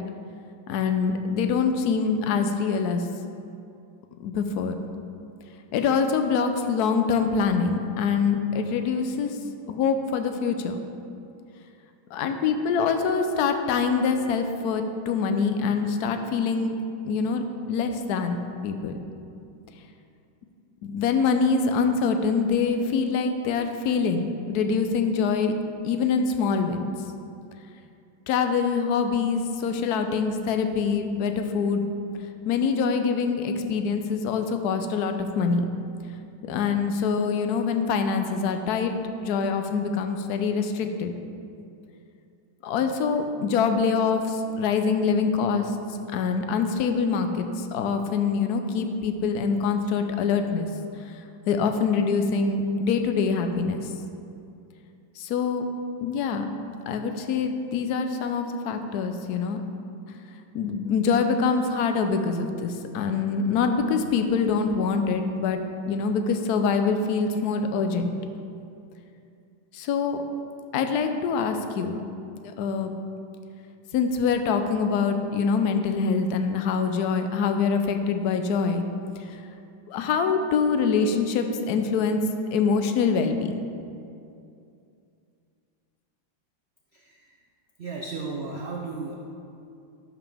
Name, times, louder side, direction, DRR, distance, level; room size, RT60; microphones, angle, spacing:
voice 1, 0.7-3.0 4.2-4.7 5.7-9.4 9.7-10.8 12.1-19.0 20.8-25.6 25.8-26.9 28.3-31.9 32.4-35.7 36.4-38.9 39.2-41.2 42.6-45.7 46.1-50.7 51.5-53.9 55.2-55.7 56.0-56.5 56.9-59.6 60.5-68.1 69.7-70.2 70.7-72.0 72.4-72.9 73.9-78.8 79.9-82.2 82.5-83.6, left 5 dB, 65° left, 6 dB, 1.0 m, -25 dB
voice 2, 86.9-87.2 87.8-89.2, right 3 dB, 85° right, -1 dB, 0.5 m, -34 dB
12.0 x 7.3 x 3.5 m, 2.5 s
omnidirectional pair, 2.1 m